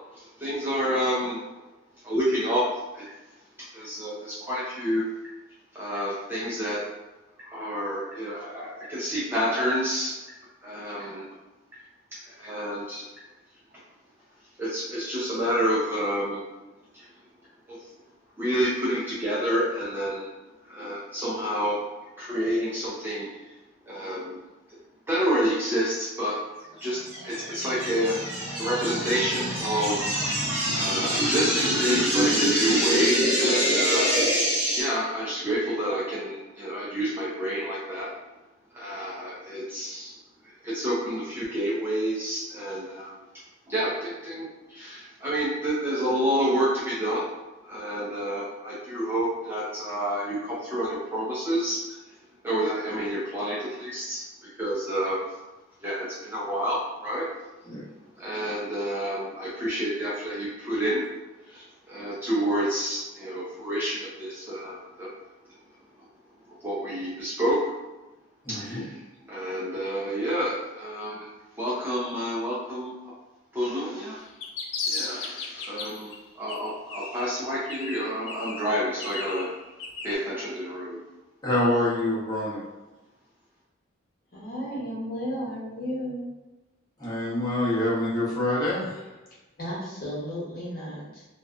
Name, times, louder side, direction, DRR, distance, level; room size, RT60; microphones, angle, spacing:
voice 1, 0.1-1.4 2.0-3.0 3.7-5.0 5.7-6.8 7.4-10.1 10.6-11.3 12.3-13.1 14.6-16.4 16.9-17.1 17.7-17.9 18.4-20.3 20.6-21.8 22.2-23.5 23.9-24.4 25.1-26.4 26.8-30.1 30.7-34.1 34.8-38.1 38.7-40.1 40.4-43.2 43.7-47.2 47.6-52.0 52.4-55.3 55.8-57.3 58.2-61.0 61.4-65.1 66.0-66.1 66.5-67.7 68.5-69.0 69.3-71.3 71.6-73.0 73.5-74.2 74.8-79.5 80.0-81.0, equal, 10° right, -8 dB, 0.4 m, -29 dB
sound 1, 27.1-34.8, equal, 30° right, 0.8 m, -25 dB
voice 2, 68.4-68.8 81.4-82.6 87.0-89.1, left 1 dB, 20° left, -9 dB, 0.8 m, -26 dB
sound 2, 74.2-76.2 76.5-77.4 77.7-80.1, left 4 dB, 75° left, 0.4 m, -35 dB
voice 3, 84.3-86.3 89.6-91.2, equal, 45° left, -7 dB, 0.9 m, -33 dB
2.7 x 2.2 x 2.3 m, 1.1 s
head